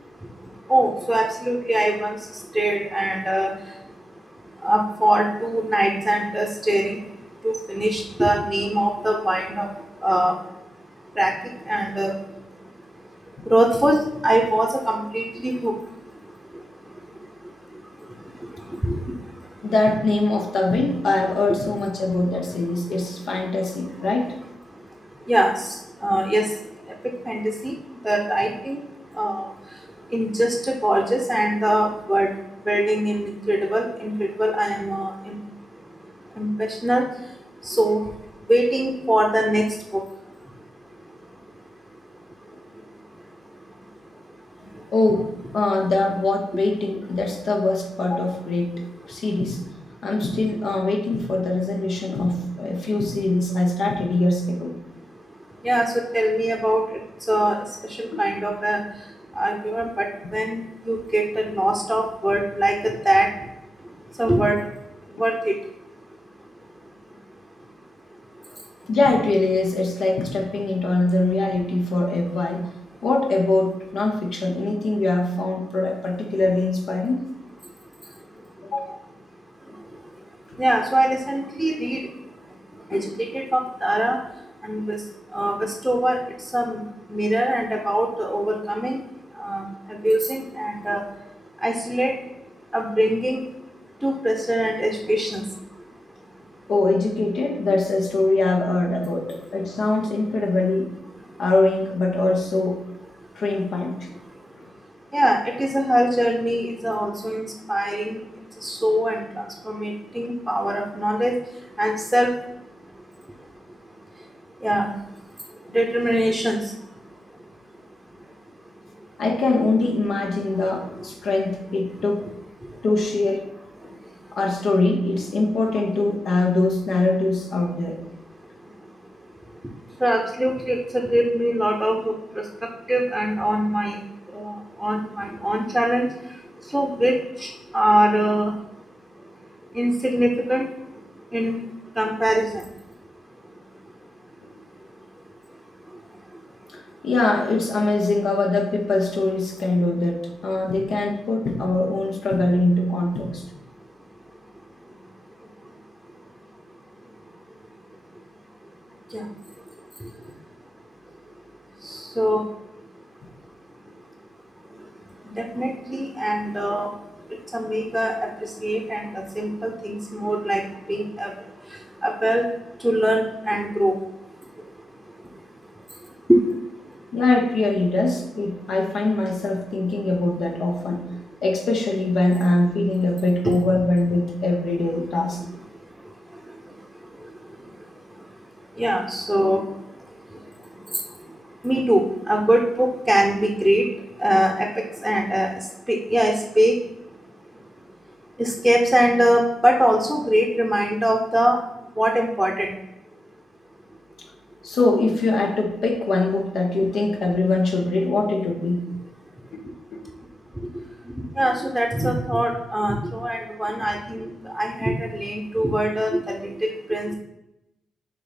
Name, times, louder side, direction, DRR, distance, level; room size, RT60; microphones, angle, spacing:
voice 1, 0.7-2.2 2.5-3.5 4.6-7.0 7.4-9.7 10.0-10.3 11.2-11.4 11.7-12.2 13.5-14.0 14.2-15.7 18.8-19.0 25.3-26.5 27.3-27.7 28.0-28.8 29.2-29.5 30.1-32.3 32.7-35.4 36.4-37.0 37.6-38.0 38.5-39.6 39.9-40.0 55.6-57.0 57.3-58.8 59.4-63.3 64.2-64.6 65.2-65.5 80.6-82.0 82.9-83.0 83.3-84.2 84.6-85.0 85.3-86.2 86.5-86.8 87.1-89.0 89.4-89.7 90.0-91.0 91.6-92.1 92.7-93.4 94.0-95.4 105.1-108.2 108.6-111.4 111.8-112.3 114.6-114.9 115.7-116.7 130.0-132.1 132.9-134.0 134.3-136.1 136.7-138.5 139.7-140.6 141.3-141.6 142.0-142.6 159.1-159.3 161.8-162.4 165.4-166.9 167.5-170.6 170.9-171.3 172.0-172.5 172.8-174.0 176.3-176.5 183.4-183.6 188.8-189.6 191.6-193.8 194.2-194.7 195.0-195.5 195.9-196.7 198.4-201.6 202.0-202.7 211.4-217.1, right 1 dB, 5° right, 0 dB, 0.9 m, -22 dB
voice 2, 19.6-24.3 44.9-49.6 50.0-54.7 58.1-58.2 68.9-72.6 73.0-77.2 78.6-79.0 82.9-83.0 96.7-100.9 101.4-102.8 103.3-104.1 119.2-122.2 122.8-123.4 123.8-124.0 124.3-128.0 146.7-153.4 177.1-181.0 181.4-185.4 204.6-208.8 209.5-209.6 209.9-210.0, left 2 dB, 65° left, 1 dB, 1.0 m, -22 dB
6.6 x 3.1 x 5.1 m, 0.87 s
cardioid pair, 95°, 0 cm